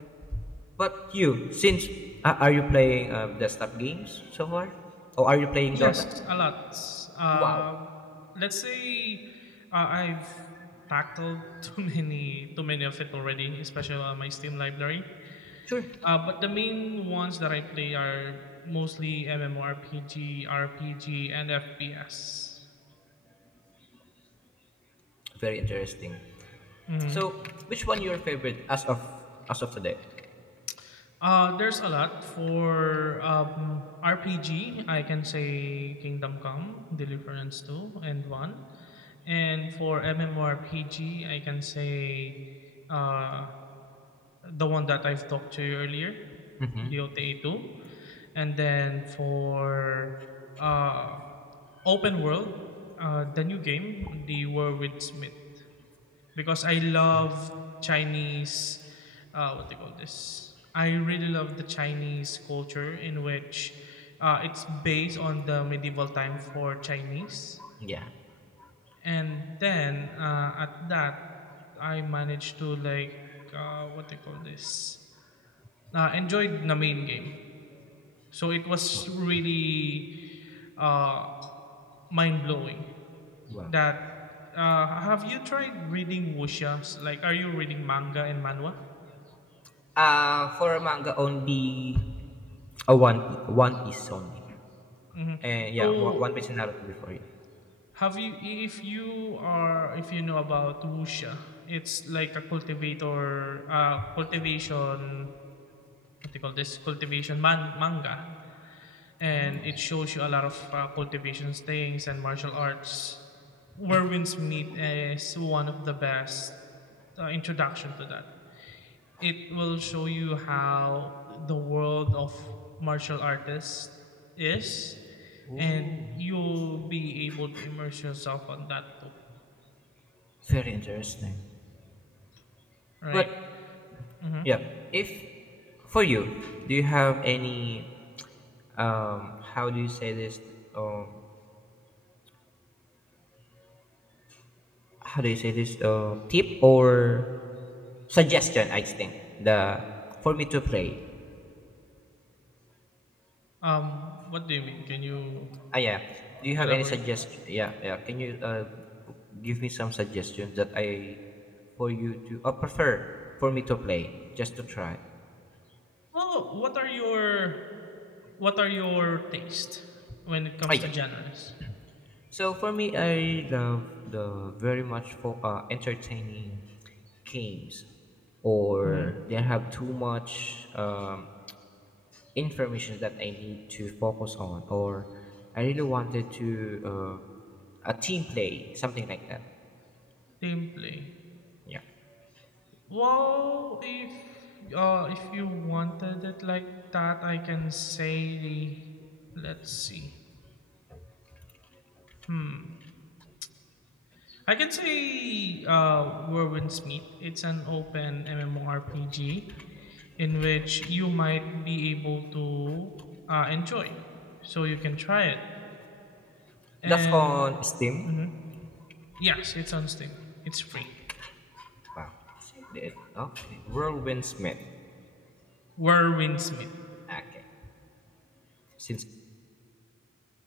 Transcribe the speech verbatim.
But you, since uh, are you playing uh, desktop games so far, or are you playing Dota? Yes, a lot. Wow. Uh, let's say uh, I've tackled too many too many of it already, especially on my Steam library. Sure. Uh, but the main ones that I play are mostly MMORPG, R P G, and F P S. Very interesting. So, which one your favorite as of as of today? Uh, there's a lot for um, R P G. I can say Kingdom Come, Deliverance two, and one. And for MMORPG, I can say uh, the one that I've talked to you earlier, Mm-hmm. D O T A two. And then for uh, open world, uh, the new game, The War with Smith. Because I love Chinese, uh, what do you call this? I really love the Chinese culture in which uh, it's based on the medieval time for Chinese. Yeah. And then uh, at that, I managed to like, uh, what do you call this? Uh, enjoyed the main game. So it was really uh, mind blowing. Wow. That uh, have you tried reading wuxias? Like, are you reading manga and manhwa? Uh for manga only a one one piece only. And yeah, one, one piece So Naruto before it. have you, if you are, if you know about wuxia, it's like a cultivator, uh, cultivation. What do you call this? Cultivation man manga, and it shows you a lot of uh, cultivation things and martial arts. Werwin Smith is one of the best uh, introduction to that. It will show you how the world of martial artists is, and Oh, you'll be able to immerse yourself on that too, very interesting. right? But yeah, if for you, do you have any um how do you say this? Um, how do you say this? Uh, tip or suggestion? I think the for me to play. Um, what do you mean? Can you Ah, yeah. Do you have any elaborate? suggestion? Yeah, yeah. Can you uh, give me some suggestions that I for you to uh, prefer for me to play just to try? Well, what are your what are your taste when it Ah, comes to yeah. genres? So for me, I love the very much for uh, entertaining games, or they have too much um, information that I need to focus on, or I really wanted to uh, a team play, something like that. Team play. Yeah. Well, if uh, if you wanted it like that, I can say, let's see. I can say uh, Whirlwind Smith. It's an open MMORPG in which you might be able to uh, enjoy. So you can try it. That's And on Steam. yes, it's on Steam. It's free. Wow. It- Okay. Whirlwind Smith. Whirlwind Smith. Okay. Since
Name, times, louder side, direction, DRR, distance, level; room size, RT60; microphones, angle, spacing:
voice 1, 0.8-1.9 2.2-4.8 5.2-5.9 7.3-7.6 13.8-13.9 15.7-15.9 25.4-26.6 26.9-27.3 27.7-29.0 29.5-30.0 46.6-47.0 67.6-68.1 68.6-68.7 73.7-73.8 74.0-74.4 83.5-83.7 90.0-92.1 92.9-94.6 95.4-97.2 109.3-109.8 113.9-114.0 122.1-122.2 125.5-126.0 127.3-127.7 130.4-131.4 133.1-133.3 134.4-134.6 134.9-135.2 135.8-137.9 138.2-138.3 138.8-140.4 140.7-141.2 145.0-147.3 148.1-149.8 150.2-151.0 155.1-155.2 155.7-156.0 156.3-158.7 159.3-161.2 161.8-163.0 163.4-164.1 164.4-165.0 170.7-170.9 171.6-171.7 172.3-176.6 177.3-177.8 178.4-181.3 182.1-185.0 185.5-187.2 187.8-189.4 191.7-191.8 200.9-201.0 204.3-204.4 216.9-218.1 220.7-220.8 221.1-224.6 227.1-227.4 228.8-229.0, left 1 dB, 5° left, 10 dB, 0.4 m, -28 dB
voice 2, 5.7-7.8 8.3-10.4 10.9-15.7 16.0-22.6 26.9-27.2 30.8-42.4 42.9-43.5 44.4-46.2 46.8-50.1 50.6-51.2 51.8-52.6 53.0-55.3 56.4-67.6 69.0-71.2 71.7-73.1 73.5-75.0 75.9-77.3 78.3-81.3 82.1-82.8 83.7-84.0 84.5-88.8 95.1-96.2 97.9-105.3 106.3-108.3 108.6-113.2 113.8-116.5 117.2-118.2 118.6-118.9 119.2-122.5 122.8-123.9 124.4-129.1 133.0-133.3 134.2-134.5 153.6-155.5 156.6-157.0 166.1-167.6 168.4-169.8 170.3-171.5 178.8-179.1 190.4-191.1 192.9-196.7 196.9-198.8 199.4-200.1 202.3-202.7 204.5-209.4 209.8-212.9 213.3-214.0 214.4-215.4 216.8-217.4 218.0-218.3 219.2-220.2 220.5-220.9 225.8-226.7, left 4 dB, 65° left, 11 dB, 0.9 m, -29 dB
21.5 x 21.0 x 7.6 m, 2.9 s
head